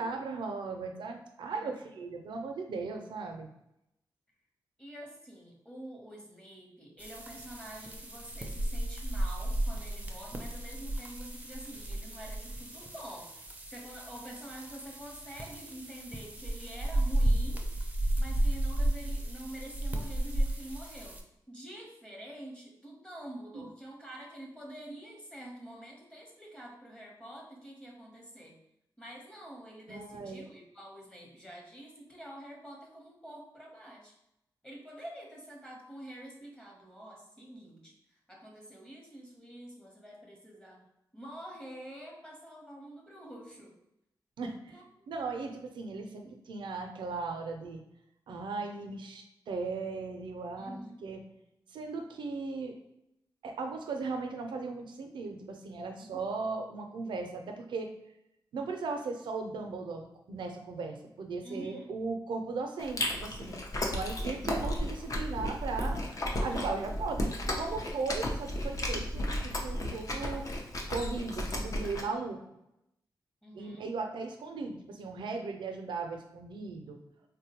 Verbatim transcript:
Abre logo, sabe? Ai, meu filho, pelo amor de Deus, sabe? E assim, o, o Snape, ele é um personagem que você se sente mal quando ele morre, mas ao mesmo tempo você fica assim, ele não era de tudo bom. Você, o personagem que você consegue entender que ele era ruim, mas que ele não, deveria, não merecia morrer do jeito que ele morreu. Diferente do Dumbledore, que é um cara que ele poderia, em certo momento, ter explicado pro Harry Potter o que, que ia acontecer. Mas não, ele decidiu, Ai. igual o Snape já disse, criar o Harry Potter como um porco pro abate. Ele poderia ter sentado com o Harry e explicado, ó, oh, seguinte, aconteceu isso, isso, isso, você vai precisar morrer pra salvar o mundo bruxo. Não, e tipo assim, ele sempre tinha aquela aura de ai, mistério, ah, não sei o Uhum, quê. Sendo que é, algumas coisas realmente não faziam muito sentido. Tipo assim, era uhum, só uma conversa. Até porque não precisava ser só o Dumbledore nessa conversa. Podia ser uhum. o corpo docente. Tipo assim, ó, a equipe multidisciplinar para ajudar o Harry Potter. Como foi, só que foi feito, tipo, um pouco corrido, tipo, meio maluco. E Uhum. meio até escondido. Tipo assim, o Hagrid ajudava escondido.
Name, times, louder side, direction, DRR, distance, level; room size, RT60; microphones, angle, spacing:
voice 1, 0.0-3.5 23.5-23.7 29.9-30.5 44.4-44.8 45.1-47.8 48.3-51.2 51.7-52.7 53.4-57.9 58.5-63.6 63.9-66.0 66.4-70.5 70.9-72.4 73.5-77.0, right 4 dB, 85° right, 4 dB, 0.4 m, -37 dB
voice 2, 1.5-1.8 4.8-17.7 18.2-21.2 21.5-28.6 29.0-34.1 34.6-40.9 41.1-43.8 44.7-45.1 50.6-51.1 56.0-56.2 61.4-61.9 73.4-73.9, right 1 dB, 10° left, -1 dB, 0.8 m, -47 dB
sound 1, 7.0-21.2, right 1 dB, 20° right, 0.5 m, -33 dB
Chewing mastication, 62.8-72.0, left 1 dB, 45° left, 0.6 m, -34 dB
3.4 x 2.1 x 2.8 m, 0.84 s
cardioid pair, 75°, 8 cm